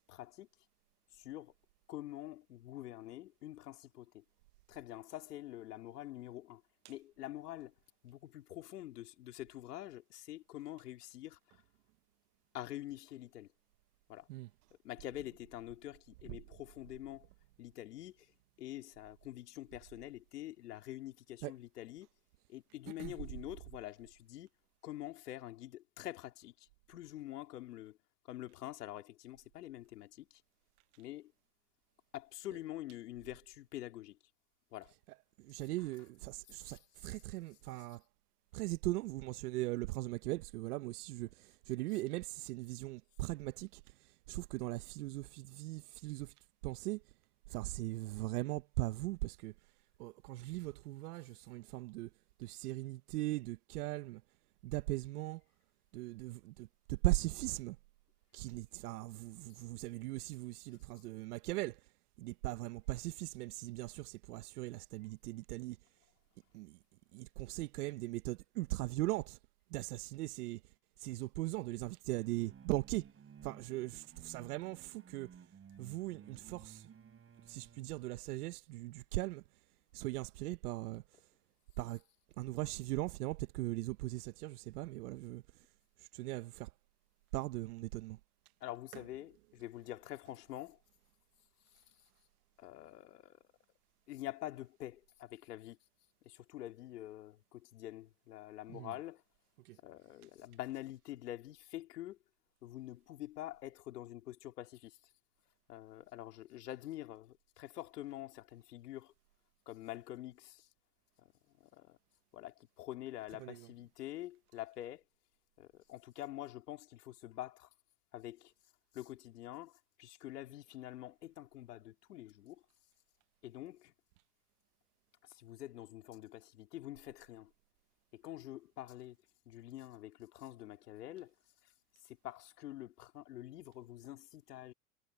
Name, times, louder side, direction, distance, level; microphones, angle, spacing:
voice 1, 0.1-0.5 1.1-1.5 1.9-4.2 4.7-6.6 6.9-7.7 8.0-11.4 12.5-13.5 14.1-14.3 14.8-17.3 17.6-18.2 18.6-22.1 22.5-24.5 24.8-28.0 28.3-30.4 31.0-31.3 32.1-34.2 34.7-34.9 35.8-35.9 36.5-37.2 88.6-90.8 92.6-93.4 94.1-95.8 96.2-99.2 99.8-102.2 102.6-105.0 105.7-109.1 109.7-110.7 111.7-112.0 112.3-115.0 115.6-117.7 118.1-118.5 118.9-122.6 123.4-123.9 125.2-127.5 128.1-129.2 129.5-131.3 132.0-134.7, left 14 dB, 85° left, 2.5 m, -46 dB
voice 2, 35.4-38.0 38.5-43.8 44.3-46.3 46.6-47.0 47.5-49.5 50.0-52.1 52.4-54.2 54.6-55.4 55.9-57.8 58.3-61.8 62.2-65.8 66.5-66.8 67.1-69.4 69.7-70.6 71.0-73.1 73.4-75.3 75.8-76.8 77.5-79.4 79.9-81.0 81.8-82.0 82.4-85.4 86.1-86.7 87.3-88.2 98.7-98.9 99.6-99.8 113.4-113.7, right 19 dB, 75° right, 1.1 m, -39 dB
sound 1, 72.1-78.0, right 7 dB, 30° right, 5.7 m, -57 dB
hypercardioid pair, 95°, 46 cm